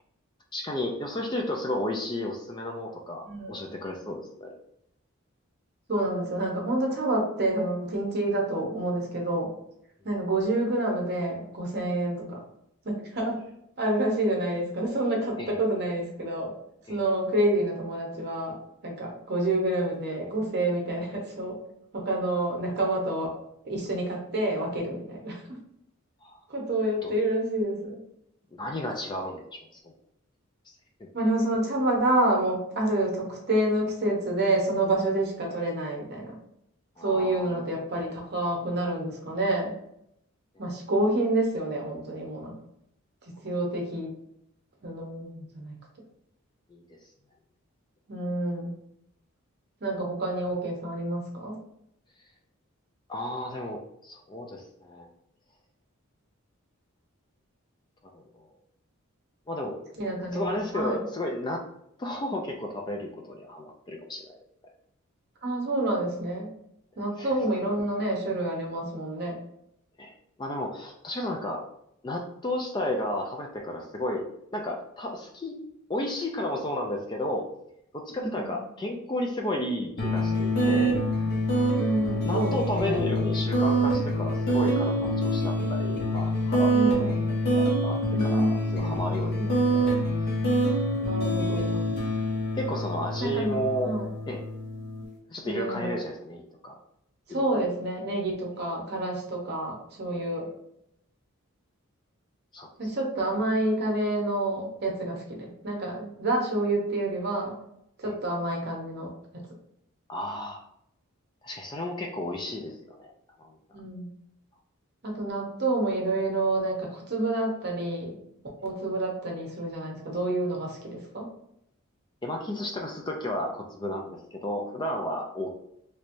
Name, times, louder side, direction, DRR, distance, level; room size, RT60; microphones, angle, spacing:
voice 1, 0.5-4.5 15.4-15.5 16.9-17.0 26.2-26.4 27.0-27.1 28.5-29.5 29.7-29.9 37.0-37.6 46.7-46.8 53.1-55.1 58.1-58.2 59.5-59.8 60.3-61.6 62.0-64.3 67.2-67.3 70.0-70.1 70.4-71.6 72.0-74.2 74.5-75.6 75.9-77.5 77.9-80.9 82.2-87.1 87.6-89.4 89.7-89.9 92.6-93.9 94.3-94.4 95.3-96.8 97.3-97.6 102.5-102.7 110.1-110.6 111.4-112.7 113.0-113.1 113.4-113.5 122.2-125.5, left 1 dB, 20° left, 1 dB, 0.3 m, -33 dB
voice 2, 3.3-3.6 5.9-9.5 10.0-12.4 12.8-13.4 13.8-16.5 16.9-18.5 18.8-21.6 21.9-23.3 23.6-25.4 26.5-28.0 31.1-36.3 37.0-39.7 40.6-42.5 43.4-44.1 44.8-45.7 48.1-48.7 49.8-51.6 60.0-61.0 65.4-66.5 67.0-69.4 78.1-78.5 81.7-83.0 86.7-87.3 88.1-88.8 89.4-89.7 91.0-91.8 93.2-93.6 93.8-94.1 95.4-95.9 97.3-100.5 102.8-107.6 108.0-109.4 113.7-114.1 115.0-118.2 118.6-121.3, right 1 dB, 50° right, 0 dB, 0.8 m, -28 dB
sound 1, 80.0-95.1, right 1 dB, 45° left, 0.8 m, -26 dB
3.2 x 3.0 x 2.6 m, 0.75 s
head